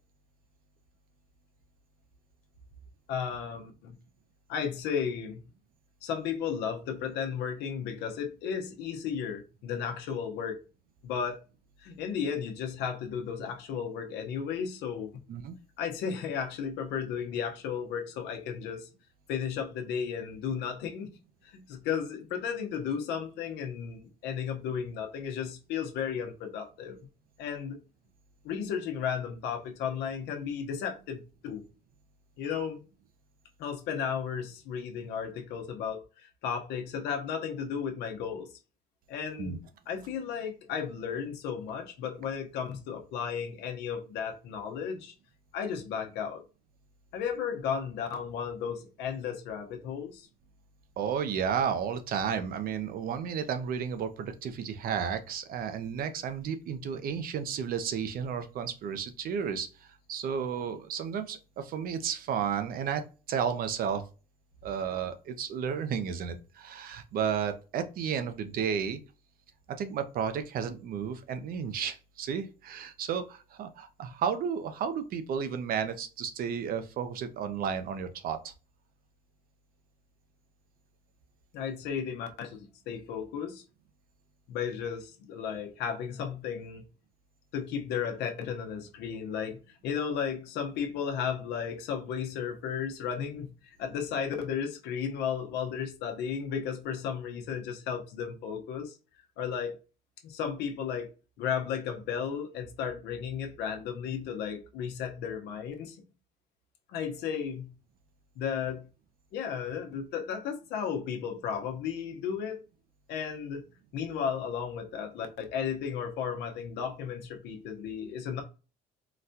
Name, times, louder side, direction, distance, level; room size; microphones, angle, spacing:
voice 1, 3.1-4.0 4.5-5.4 6.0-10.6 11.0-11.4 11.8-15.2 15.8-18.9 19.3-21.1 21.4-27.0 27.4-27.8 28.4-31.6 32.4-32.8 33.6-38.5 39.1-39.6 39.9-45.1 45.5-46.4 47.1-50.3 81.5-83.6 84.5-86.8 87.5-93.5 93.8-99.0 99.4-99.8 100.2-101.1 101.4-106.0 106.9-107.7 108.4-108.8 109.3-112.6 113.1-113.6 113.9-118.4, left 7 dB, 85° left, 0.8 m, -34 dB
voice 2, 51.0-59.7 60.1-64.0 64.6-69.0 69.8-78.5, right 7 dB, 60° right, 0.6 m, -32 dB
4.0 x 2.2 x 2.7 m
cardioid pair, 110°, 17 cm